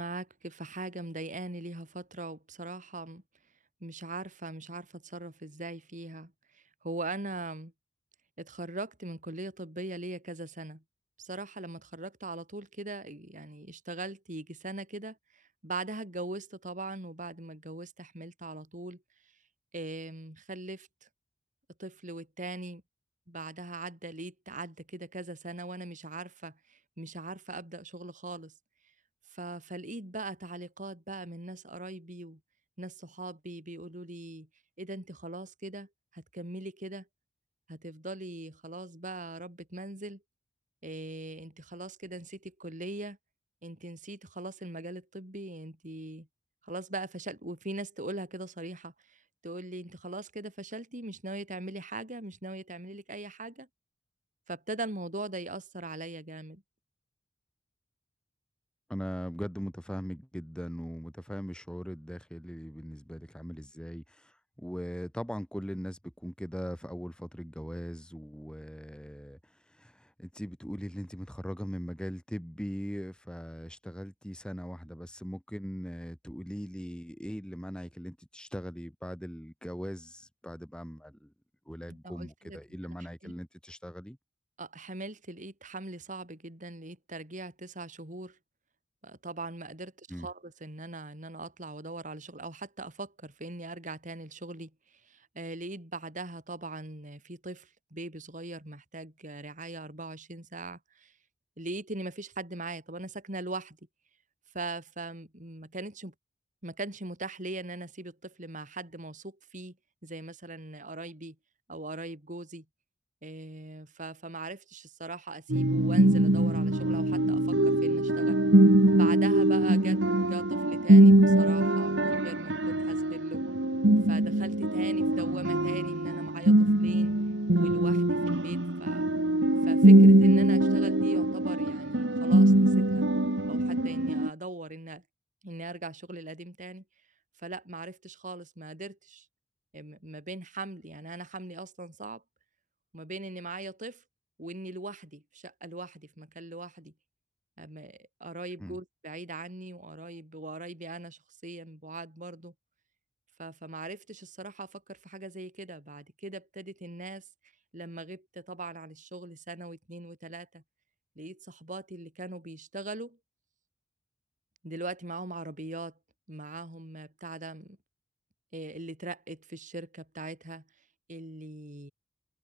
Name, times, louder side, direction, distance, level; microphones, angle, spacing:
voice 1, 0.0-3.2 3.8-7.7 8.4-10.8 11.2-19.0 19.7-20.9 21.8-22.8 23.3-28.5 29.3-32.4 32.8-34.5 34.8-37.1 37.7-40.2 40.8-43.2 43.6-46.3 46.6-53.7 54.5-56.6 81.9-82.8 83.2-83.3 84.6-88.4 89.0-94.7 95.0-101.1 101.6-103.8 104.5-106.1 106.6-109.8 110.0-111.4 111.7-112.6 113.2-118.4 118.9-123.5 124.1-127.1 127.6-129.1 129.6-133.1 133.5-135.0 135.4-136.8 137.4-139.3 139.7-142.2 142.9-144.0 144.4-146.9 147.6-152.5 153.4-157.2 157.7-160.6 161.2-163.2 164.6-165.9 166.3-167.8 168.5-170.6 171.1-171.9, right 2 dB, 45° right, 6.2 m, -41 dB
voice 2, 58.9-69.4 69.8-81.3 81.7-84.2 90.1-90.3 148.6-148.8, equal, 5° left, 5.5 m, -40 dB
sound 1, 115.5-134.3, right 1 dB, 70° right, 2.3 m, -22 dB
head